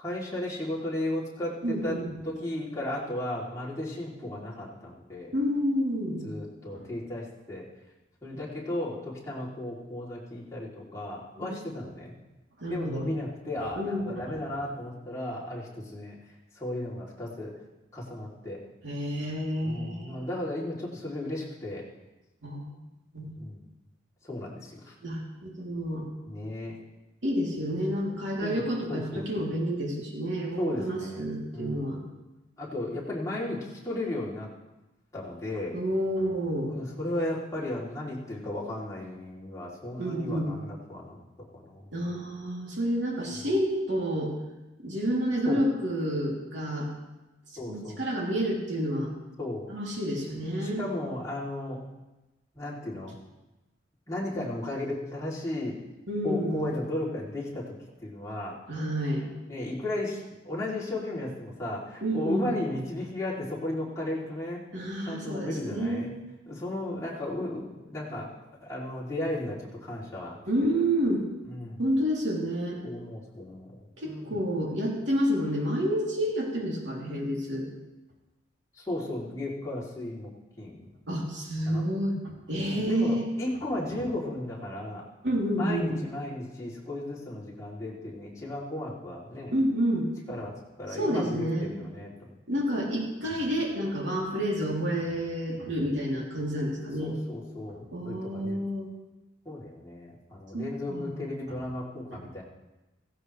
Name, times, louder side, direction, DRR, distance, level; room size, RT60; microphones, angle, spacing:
voice 1, 0.0-2.0 2.2-5.3 6.2-7.6 8.2-12.1 12.7-16.2 16.5-17.5 17.9-18.6 19.6-21.8 23.4-23.6 24.2-24.9 26.3-26.7 28.4-28.6 28.9-29.5 30.6-31.2 31.5-32.0 32.6-34.5 35.1-35.8 36.7-42.2 43.3-43.4 45.5-45.6 47.6-48.0 49.4-49.7 50.6-51.8 52.5-53.1 54.1-55.8 56.2-57.8 58.0-58.5 59.5-64.6 65.0-66.1 66.5-68.3 68.6-70.4 70.7-70.8 71.5-71.8 72.8-73.8 74.0-74.4 78.8-80.9 81.7-81.9 82.7-85.0 85.6-89.5 90.3-90.5 90.8-92.4 97.0-98.6 99.4-102.4, left 1 dB, 15° left, -6 dB, 3.3 m, -35 dB
voice 2, 1.6-2.1 5.3-6.2 6.7-6.9 11.4-11.6 12.6-13.1 13.8-14.3 18.8-20.2 22.4-22.7 23.1-23.3 25.0-26.1 27.2-32.0 35.7-36.7 40.0-40.5 41.9-44.3 44.8-46.9 47.7-49.1 49.7-50.8 56.1-56.7 58.7-59.3 62.0-62.5 64.7-66.1 70.5-71.3 71.8-72.8 74.0-77.7 81.1-83.3 85.2-86.0 89.5-90.1 91.0-91.7 92.5-97.1 97.7-98.9 100.5-101.2 102.1-102.2, equal, 70° right, -3 dB, 3.3 m, -29 dB
16.0 x 16.0 x 3.4 m, 1.0 s
head